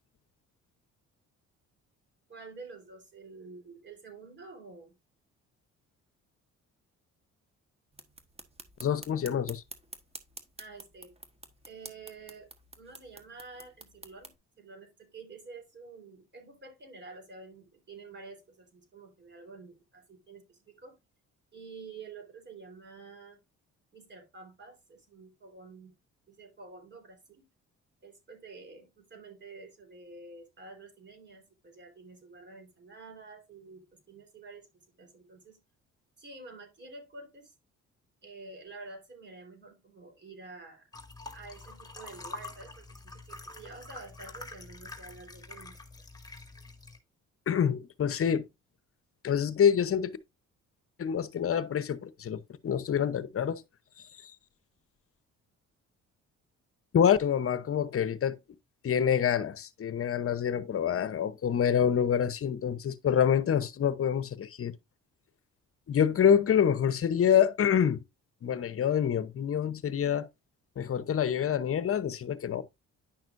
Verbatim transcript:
¿Cuál de los dos? ¿El, el segundo o...? Los dos, ¿cómo se llaman los dos? Ah, este. Eh, uno se llama el Cirlón, Cirlón Stockade. Ese es un es buffet general, o sea, tienen varias cosas, no es como que de algo en, así en específico. Y el otro se llama mister Pampas, es un fogón, dice Fogón do Brasil. Es pues de justamente eso de espadas brasileñas y pues ya tiene su barra de ensaladas y pues tiene así varias cositas. Entonces, si mi mamá quiere cortes, eh, la verdad se me haría mejor como ir a, a ese tipo de lugares, ¿sabes? Porque siento que si ya vas a gastar, pues al menos sea las de uno. Pues sí, pues es que yo siento que es más que nada precio, porque si los precios no estuvieran tan caros, igual tu mamá como que ahorita tiene ganas, tiene ganas de ir a probar o comer a un lugar así, entonces pues realmente nosotros no podemos elegir. Yo creo que lo mejor sería, bueno, yo en mi opinión sería mejor que la lleve Daniela, decirle que no.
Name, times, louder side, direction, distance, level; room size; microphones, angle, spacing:
voice 1, 2.3-4.9 10.6-11.1 11.6-21.0 21.5-23.4 23.9-25.9 26.3-27.4 28.0-35.6 36.2-37.5 38.2-40.9 41.3-45.8, right 3 dB, 35° right, 4.1 m, -49 dB
sound 1, 7.9-14.3, right 2 dB, 20° right, 1.3 m, -49 dB
voice 2, 8.8-9.6 47.5-48.4 49.2-50.2 51.0-53.6 54.2-54.3 56.9-58.4 58.8-64.7 65.9-68.0 68.4-70.3 70.8-72.6, left 8 dB, 50° left, 0.9 m, -26 dB
sound 2, 40.9-47.0, left 2 dB, 15° left, 2.0 m, -46 dB
10.5 x 6.0 x 2.6 m
cardioid pair, 90°, 30 cm